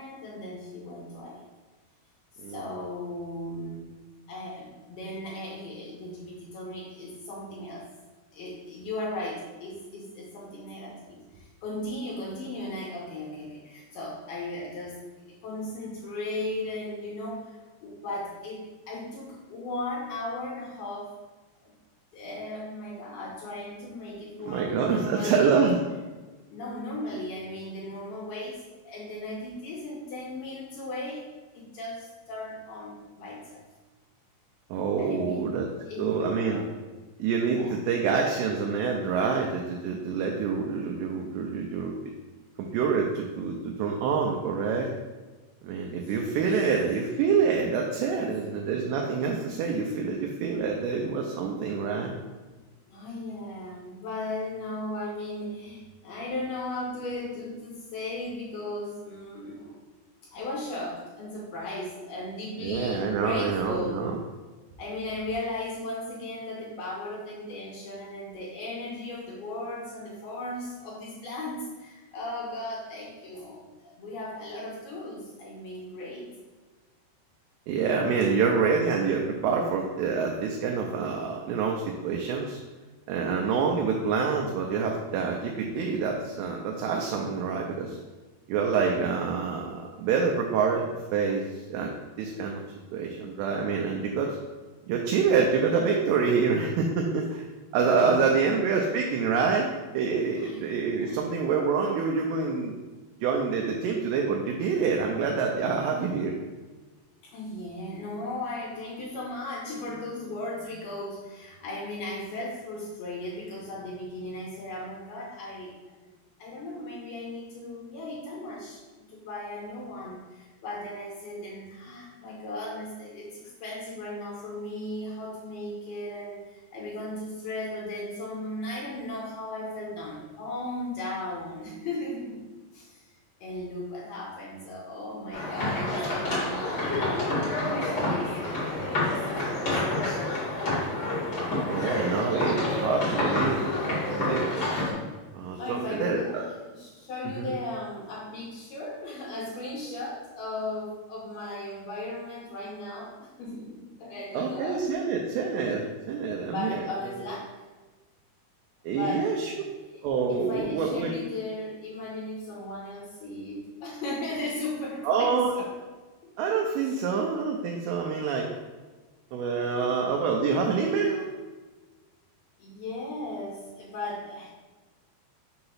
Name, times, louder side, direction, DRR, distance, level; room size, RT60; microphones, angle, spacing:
voice 1, 0.0-1.4 2.5-4.0 4.3-7.9 8.3-21.1 21.6-21.7 22.1-25.6 26.5-31.3 31.5-33.6 35.0-35.6 35.9-36.7 37.4-37.8 45.9-46.8 48.1-48.7 52.9-59.8 60.2-64.2 64.8-76.3 97.3-97.4 97.7-98.6 100.3-101.3 107.2-115.8 116.4-132.4 132.7-133.1 133.4-137.0 137.5-140.3 141.9-142.5 145.5-155.0 156.4-157.5 158.9-160.0 160.3-165.7 166.2-166.3 166.7-167.0 169.6-170.0 172.6-174.5, left 1 dB, 75° left, -3 dB, 2.5 m, -37 dB
voice 2, 24.4-25.8 34.7-35.7 36.0-36.6 37.2-41.9 42.6-44.9 45.6-52.1 62.6-64.1 77.7-82.6 83.1-88.0 88.5-90.8 91.1-91.4 91.7-91.9 92.2-92.6 92.9-94.4 94.9-97.4 97.7-102.8 103.2-106.3 141.7-144.8 145.3-146.4 147.4-147.5 154.3-156.8 158.8-159.5 160.0-161.1 165.0-165.5 166.4-168.5 169.3-171.3, right 5 dB, 80° right, 0 dB, 2.7 m, -27 dB
sound 1, 135.3-144.9, left 2 dB, 45° left, 1.4 m, -28 dB
6.6 x 2.9 x 5.6 m, 1.3 s
omnidirectional pair, 5.0 m